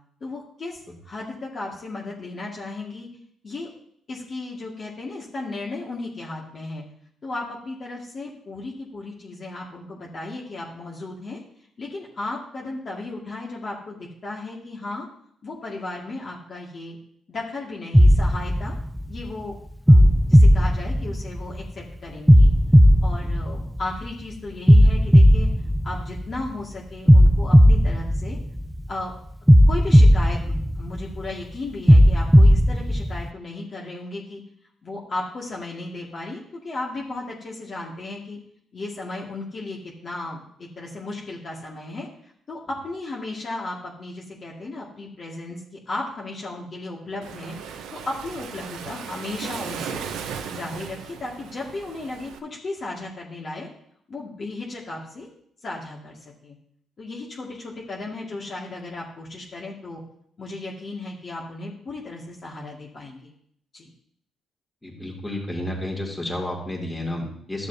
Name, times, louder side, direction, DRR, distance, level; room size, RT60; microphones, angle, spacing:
voice 1, 0.2-0.8 1.1-3.1 3.4-3.7 4.1-6.8 7.2-11.4 11.8-15.1 15.4-17.0 17.3-18.7 19.1-19.6 19.9-22.5 23.0-25.5 25.8-28.4 28.9-29.1 29.7-34.4 34.8-38.4 38.7-42.1 42.5-45.6 45.9-47.6 47.9-50.0 50.4-53.7 54.1-55.3 55.6-56.2 56.4-56.6 57.0-60.0 60.4-63.3 63.7-63.9, left 2 dB, 45° left, -4 dB, 1.9 m, -35 dB
sound 1, 17.9-19.3 19.9-21.6 22.3-24.1 24.7-26.5 27.1-28.9 29.5-31.2 31.9-33.3, equal, ahead, 0.4 m, -15 dB
Waves surf, 47.2-52.4, right 7 dB, 90° right, 0.8 m, -36 dB
voice 2, 64.8-67.7, left 1 dB, 15° left, -1 dB, 2.4 m, -31 dB
12.5 x 7.0 x 2.7 m, 0.66 s
cardioid pair, 90°, 0 cm